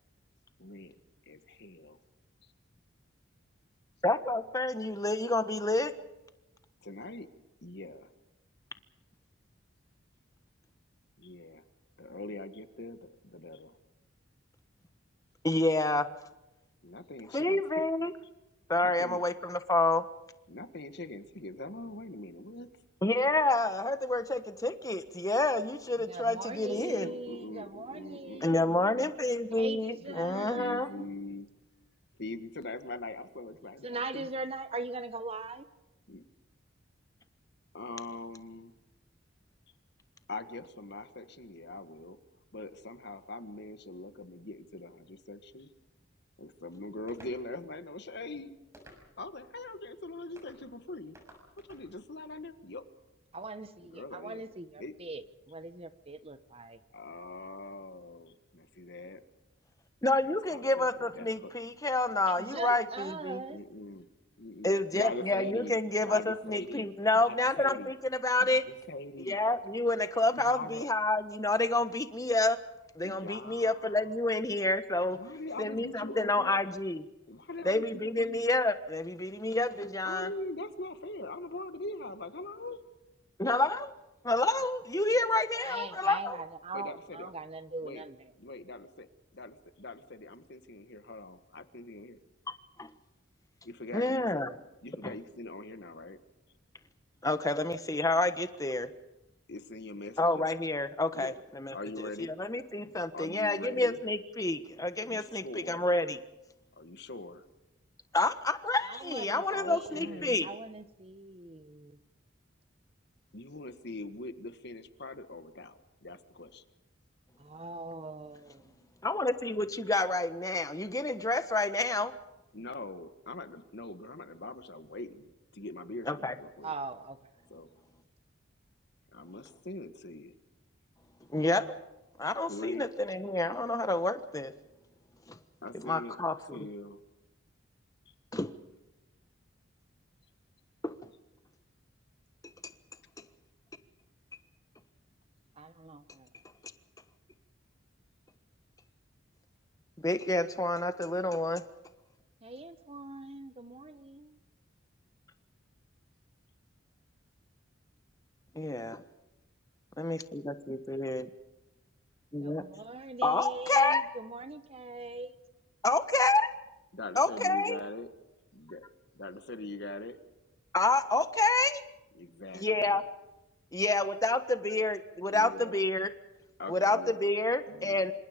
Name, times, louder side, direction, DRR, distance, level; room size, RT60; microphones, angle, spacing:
voice 1, 0.6-0.9 1.3-2.0 6.8-7.3 7.6-8.1 11.2-11.6 12.0-13.7 16.8-17.8 18.7-19.2 20.5-22.7 26.7-29.1 30.1-31.5 32.2-34.3 36.1-36.2 37.7-38.7 40.3-42.2 42.5-45.7 46.4-48.5 49.2-51.2 51.6-52.8 53.8-54.4 54.8-54.9 56.9-59.2 60.2-61.5 63.5-64.1 64.4-65.7 66.0-66.9 67.1-67.9 68.4-69.4 70.3-70.9 73.0-74.2 75.1-76.6 77.3-78.4 80.0-82.8 86.7-87.3 87.8-88.0 88.4-89.1 89.3-92.2 93.6-94.4 94.8-96.2 99.5-100.5 101.1-101.4 101.7-102.3 102.8-104.0 105.0-105.9 106.7-107.4 109.5-110.5 113.3-116.6 122.5-126.7 127.5-127.7 129.1-130.4 132.5-132.9 135.6-136.2 136.5-137.0 166.9-168.1 168.5-168.8 169.2-170.2 172.1-173.0 175.3-175.8 176.6-177.2 177.7-178.1, left 2 dB, 60° left, 10 dB, 1.7 m, -42 dB
voice 2, 4.0-5.9 15.4-16.1 17.3-18.1 18.7-20.0 23.0-27.1 28.4-30.9 60.0-63.4 64.6-68.6 69.3-72.6 72.9-75.2 75.6-77.0 77.6-80.3 83.4-83.9 84.2-86.4 92.8-92.9 93.9-94.5 95.0-95.1 97.2-98.9 100.2-102.1 102.4-106.2 108.1-110.5 119.0-122.1 126.1-126.3 131.3-131.7 132.2-134.5 135.3-135.4 135.8-136.6 138.3-138.5 140.8-140.9 142.6-142.7 150.0-151.6 158.5-159.0 160.0-161.3 162.3-162.6 163.2-164.0 165.8-166.5 167.2-167.8 170.7-171.8 172.6-173.0 173.7-176.1 176.7-178.1, left 2 dB, 20° left, 10 dB, 1.3 m, -29 dB
voice 3, 26.1-28.6 29.5-31.1 33.8-35.6 53.3-56.8 62.3-63.6 84.5-84.7 85.6-88.3 108.8-112.0 117.4-118.9 126.6-127.2 145.6-146.3 152.4-154.4 162.4-165.3, right 2 dB, 30° right, 11 dB, 1.2 m, -41 dB
sound 1, 47.1-47.4 48.7-49.3 50.4-50.6 51.1-51.9, equal, 15° right, 6.7 m, -54 dB
27.5 x 26.0 x 5.2 m, 0.96 s
head